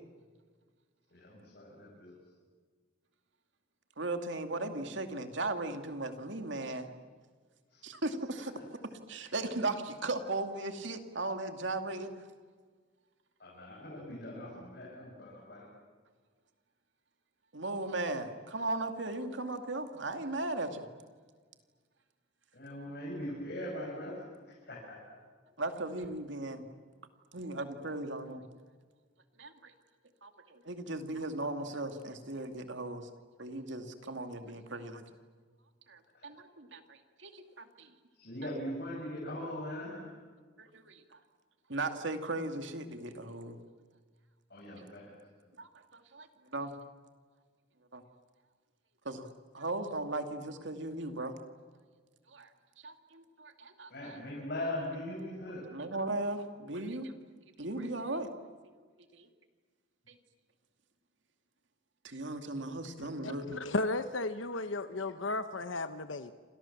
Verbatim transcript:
Yeah, I'm excited that Bills. Real team, boy, they be shaking and gyrating too much for me, man. They can knock your cup over and shit, all that gyrating. Uh, nah, I gotta be that off my back. Move, man. Come on up here. You can come up here. I ain't mad at you. Damn, man, you be everybody, brother. That's because he be being, he be having praise on him. He can just be his normal self and still get the hose. But he just come on here being crazy. And lovely memory. Take it from me. You gotta be funny to get the hose, man. Not say crazy shit to get the hose. Oh, yeah, bad. No. Because hoes don't like you just because you you, bro. Man, be loud, be you, be good. Ain't no loud, be you. You be alright. Tiana talking about her stomach. So let's say you and your, your girlfriend having a baby.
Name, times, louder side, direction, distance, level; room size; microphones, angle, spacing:
voice 1, 1.1-2.2 7.7-7.8 8.6-8.7 13.4-15.7 22.5-24.1 24.7-25.2 36.1-36.3 38.2-40.1 44.5-45.1 53.9-55.6, left 1 dB, 55° left, 7.3 m, -40 dB
voice 2, 4.0-6.9 7.8-8.5 9.1-12.1 17.5-20.9 25.6-26.6 27.3-28.5 29.4-29.7 30.2-33.1 33.4-35.0 35.9-37.9 40.6-41.0 41.7-43.6 45.6-46.3 46.5-46.7 47.9-48.0 49.0-49.3 49.5-51.4 52.3-52.5 52.8-54.2 55.7-57.1 57.6-58.3 59.1-59.3 60.1-60.2 62.0-63.5, right 2 dB, 70° right, 2.4 m, -37 dB
voice 3, 63.0-66.3, left 2 dB, 85° left, 1.1 m, -35 dB
29.0 x 27.0 x 7.3 m
head